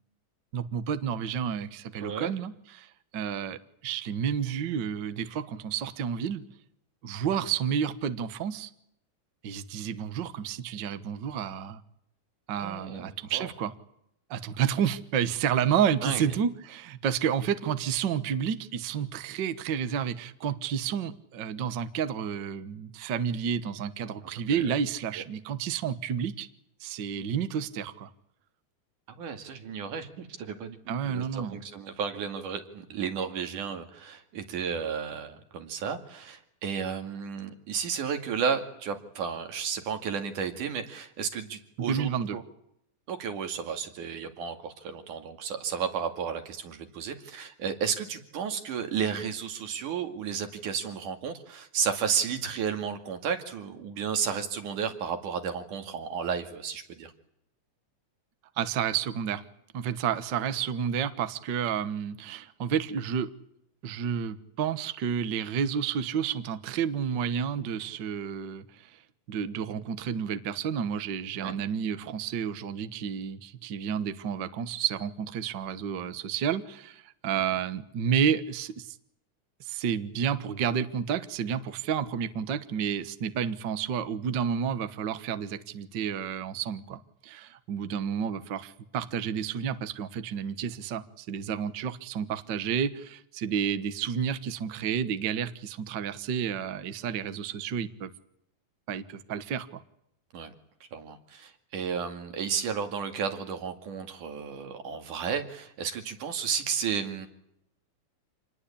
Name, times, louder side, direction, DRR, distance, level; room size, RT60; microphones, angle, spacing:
voice 1, 0.5-6.4 7.0-8.7 9.4-11.8 12.5-13.7 14.3-26.5 26.8-28.1 30.9-31.6 41.8-42.4 58.6-59.4 59.7-63.3 63.8-69.0 69.3-79.0 79.6-98.1 98.9-99.8, right 8 dB, 50° right, 12 dB, 1.5 m, -30 dB
voice 2, 2.0-2.3 12.6-13.5 16.0-16.2 24.5-24.7 25.1-25.2 29.1-30.8 31.0-42.4 43.1-57.1 71.4-71.6 100.3-100.5 100.9-107.3, right 7 dB, 90° right, 6 dB, 3.8 m, -33 dB
27.5 x 20.0 x 8.6 m, 0.76 s
omnidirectional pair, 3.5 m